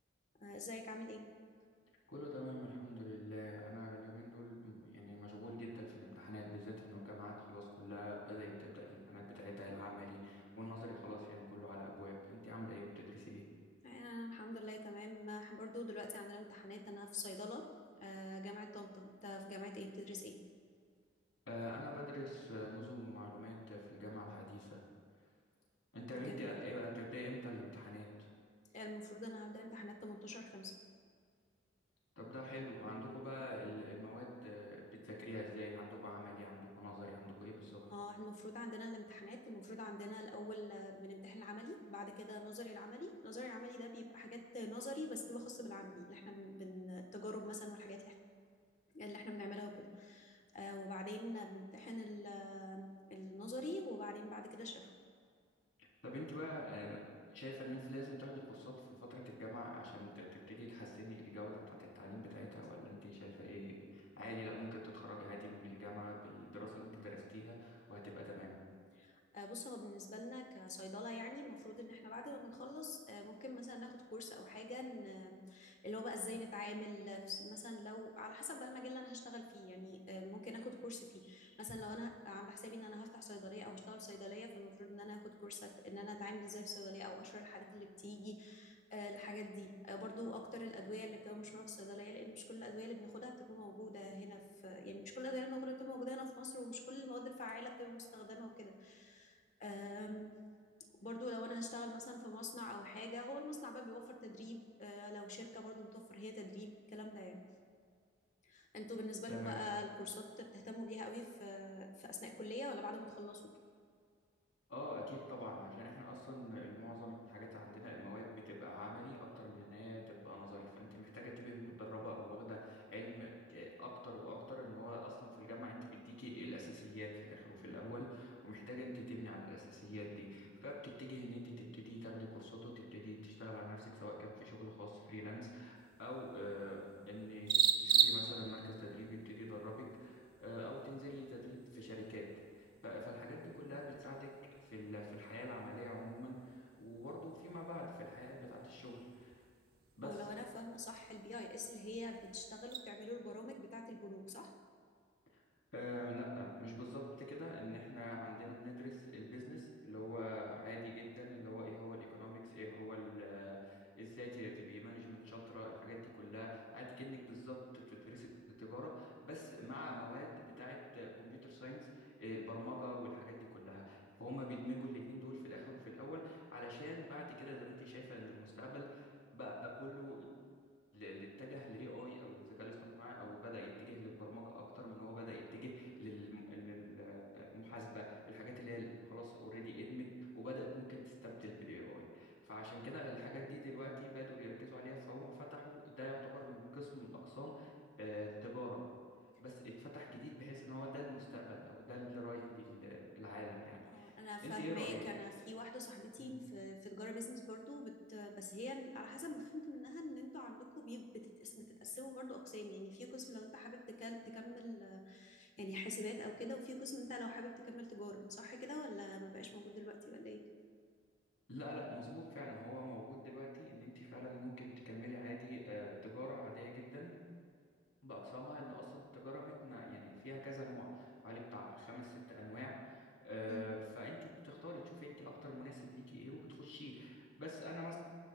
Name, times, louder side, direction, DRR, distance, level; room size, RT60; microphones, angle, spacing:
voice 1, 0.4-1.3 13.8-17.7 18.0-20.4 26.1-26.6 28.7-30.7 37.9-48.1 48.9-54.9 69.0-100.4 101.0-107.4 108.4-113.5 150.0-154.5 203.9-220.4 233.5-233.7, left 1 dB, 40° left, 3 dB, 1.1 m, -46 dB
voice 2, 2.1-13.4 21.5-24.8 25.9-28.1 32.2-37.8 56.0-57.0 57.3-68.5 109.3-109.6 114.7-137.5 137.8-142.3 142.5-144.3 144.6-149.4 150.0-150.3 155.3-155.4 155.7-168.3 168.6-180.2 180.9-190.1 190.3-197.7 198.0-198.8 199.4-204.1 204.4-205.0 206.2-206.3 221.5-227.1 228.0-238.0, left 1 dB, 85° left, -3 dB, 3.2 m, -47 dB
sound 1, 135.7-152.8, right 7 dB, 50° right, 0.8 m, -41 dB
21.5 x 10.5 x 2.3 m, 2.1 s
head